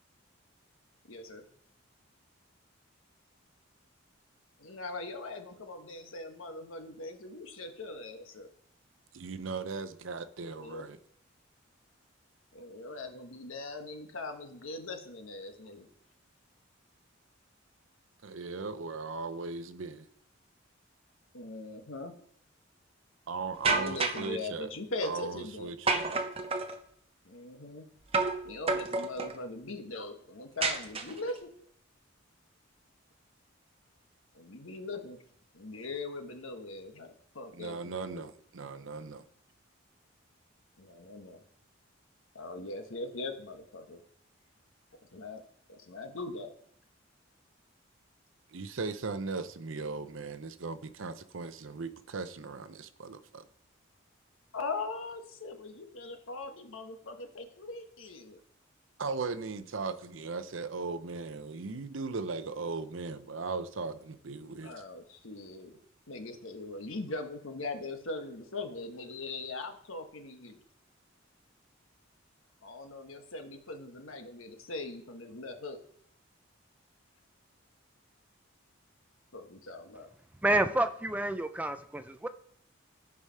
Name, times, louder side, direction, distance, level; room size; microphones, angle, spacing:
voice 1, 1.0-1.4 4.6-8.5 10.4-10.9 12.5-15.9 21.3-22.1 23.7-25.7 27.2-27.8 28.4-31.5 34.3-35.2 35.5-38.2 40.8-41.4 42.3-44.0 45.1-45.4 45.7-46.5 54.5-58.4 64.6-65.7 66.1-70.6 72.6-75.8 79.3-80.1, left 2 dB, 80° left, 1.3 m, -41 dB
voice 2, 9.1-11.0 18.2-20.1 23.3-24.7 25.0-26.1 37.5-39.2 48.5-53.4 59.0-64.7, right 4 dB, 70° right, 0.7 m, -38 dB
sound 1, 23.6-24.3 25.9-26.8 28.1-28.4 28.7-29.4 30.6-31.4, right 3 dB, 30° right, 0.8 m, -29 dB
voice 3, 80.4-82.3, right 1 dB, 5° right, 0.4 m, -29 dB
13.5 x 4.9 x 5.6 m
head